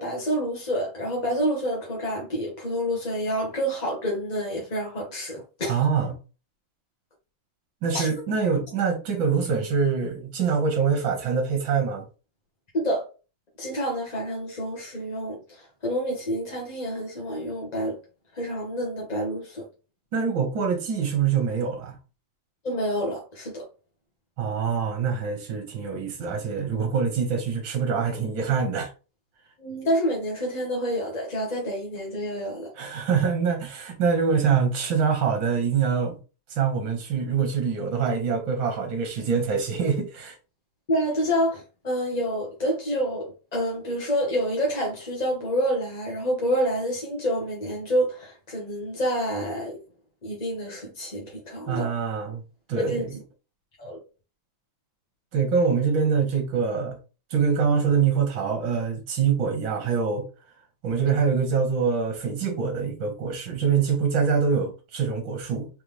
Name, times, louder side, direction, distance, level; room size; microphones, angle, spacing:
voice 1, 0.0-5.8 7.9-8.1 12.7-13.0 13.6-18.0 18.3-19.7 22.6-23.7 29.6-32.7 40.9-49.8 50.2-51.9 52.8-53.1 53.8-54.0, equal, 30° left, 0.8 m, -28 dB
voice 2, 5.7-6.2 7.8-12.0 20.1-22.0 24.4-28.9 32.8-36.2 36.5-40.4 51.7-52.4 52.7-53.1 55.3-57.0 57.3-60.3 60.8-65.7, right 6 dB, 65° right, 2.2 m, -24 dB
4.4 x 3.5 x 3.2 m
omnidirectional pair, 2.3 m